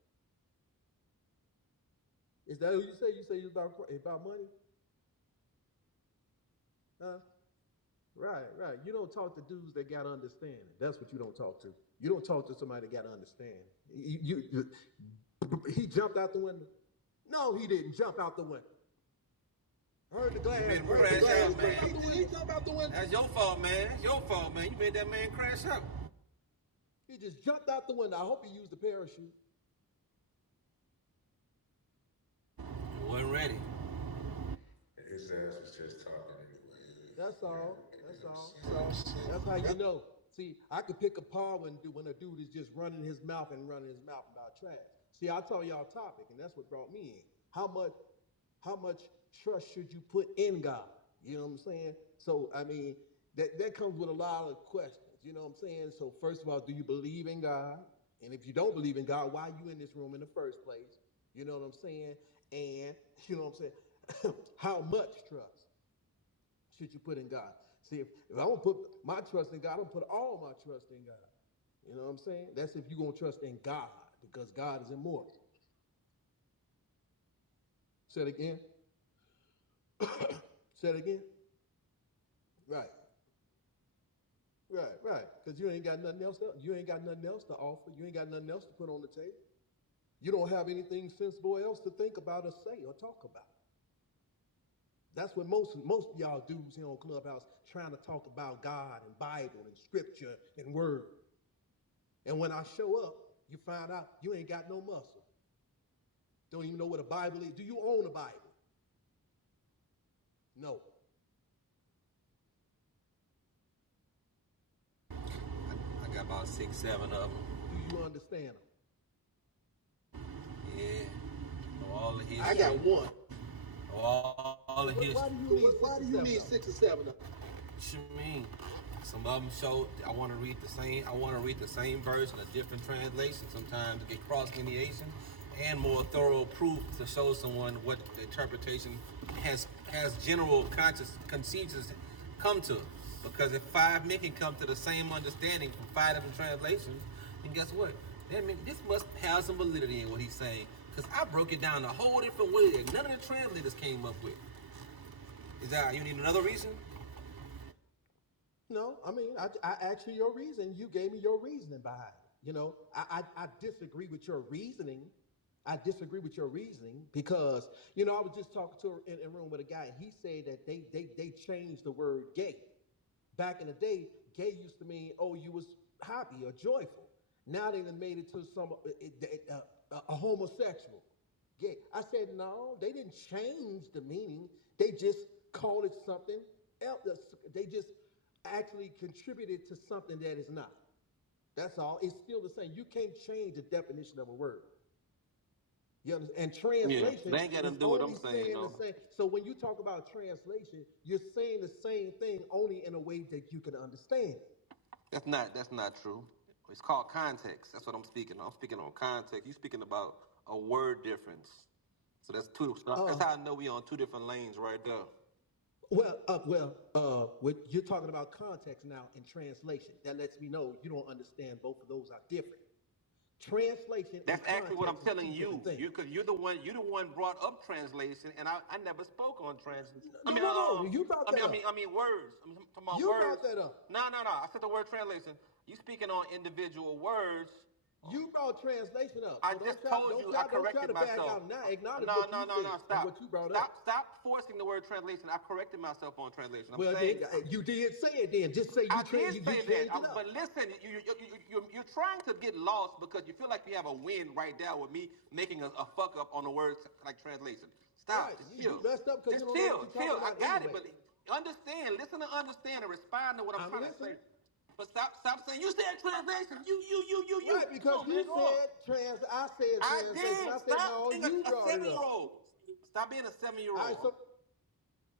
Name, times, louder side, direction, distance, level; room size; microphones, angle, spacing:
voice 1, 2.5-4.5 7.0-7.2 8.2-11.7 12.0-13.6 13.9-16.7 17.3-18.6 20.1-22.3 27.1-29.3 37.2-38.5 39.3-40.0 40.3-44.9 45.1-47.2 47.5-47.9 48.6-49.1 49.3-50.9 51.2-51.9 52.2-52.9 53.3-55.0 55.2-57.9 58.2-60.9 61.3-62.2 62.5-63.7 64.1-65.5 66.7-67.5 67.8-71.2 71.9-74.0 74.3-75.2 78.1-78.6 80.0-80.4 80.8-81.2 82.7-82.9 84.7-89.3 90.2-93.4 95.1-101.1 102.3-103.1 103.5-105.1 106.5-108.4 110.6-110.8 117.7-118.6 122.4-123.0 124.8-125.7 126.1-126.5 158.7-162.1 162.4-165.1 165.6-172.6 173.4-174.1 174.3-175.7 176.0-177.1 177.5-179.6 179.9-181.0 181.6-184.5 184.8-185.2 185.5-186.5 186.8-187.9 188.4-190.7 191.6-194.6 196.0-204.4 213.0-213.2 215.9-222.5 223.4-224.9 225.2-225.3 225.6-225.8 230.0-231.6 232.9-233.7 238.0-243.6 246.7-250.2 258.1-260.8 263.6-264.2 267.4-272.0 273.7-274.1, left 4 dB, 55° left, 0.9 m, -37 dB
voice 2, 20.2-26.1 32.6-34.6 38.6-39.7 115.1-118.1 120.1-125.2 125.5-157.7 196.8-198.7 205.1-206.3 206.7-210.1 210.5-211.6 212.3-215.1 224.3-230.0 230.3-230.8 231.3-233.4 233.9-235.4 235.7-237.5 238.0-238.2 239.4-241.3 242.0-243.1 243.5-247.2 248.9-256.8 257.0-257.7 258.1-258.3 258.6-258.8 259.3-260.9 261.3-264.2 264.8-267.6 267.9-268.6 269.8-272.3 272.7-274.0, right 5 dB, 75° right, 1.0 m, -35 dB
voice 3, 34.5-38.7, left 2 dB, 80° left, 6.7 m, -46 dB
26.0 x 21.0 x 7.5 m
wide cardioid pair, 50°, 36 cm